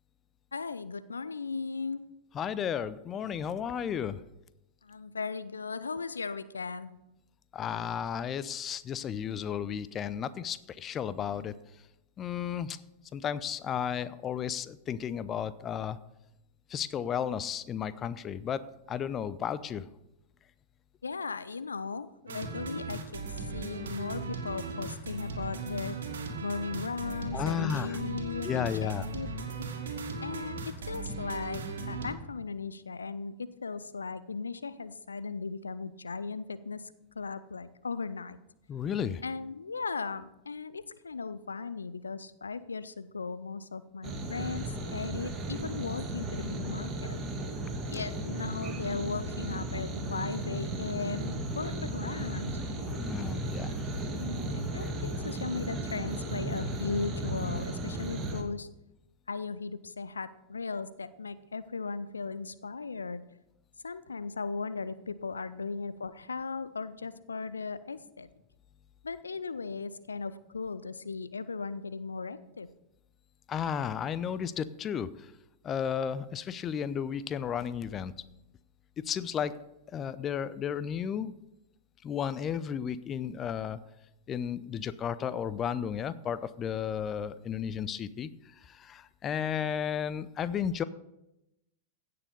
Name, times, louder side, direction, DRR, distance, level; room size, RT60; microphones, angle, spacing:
voice 1, 0.5-2.0 4.8-6.9 21.0-23.0 23.3-26.0 26.4-29.3 29.6-29.7 30.2-30.6 30.9-38.4 39.2-47.2 47.9-52.6 54.0-58.7 59.3-63.2 63.8-68.3 69.0-72.7, left 4 dB, 80° left, 15 dB, 0.5 m, -37 dB
voice 2, 2.3-4.2 7.5-11.5 12.2-12.8 13.1-16.0 16.7-19.9 27.3-28.0 28.4-29.1 38.7-39.2 52.9-53.9 73.5-75.3 75.6-78.1 79.0-79.5 79.9-81.3 82.0-83.8 84.3-88.3 88.6-90.8, left 8 dB, 30° left, 16 dB, 0.6 m, -33 dB
sound 1, 22.3-32.1, right 3 dB, 65° right, 2.1 m, -37 dB
sound 2, 44.0-58.4, right 1 dB, 25° right, 2.1 m, -35 dB
16.0 x 6.8 x 5.3 m, 0.89 s
figure-of-eight pair, 95°, 0 cm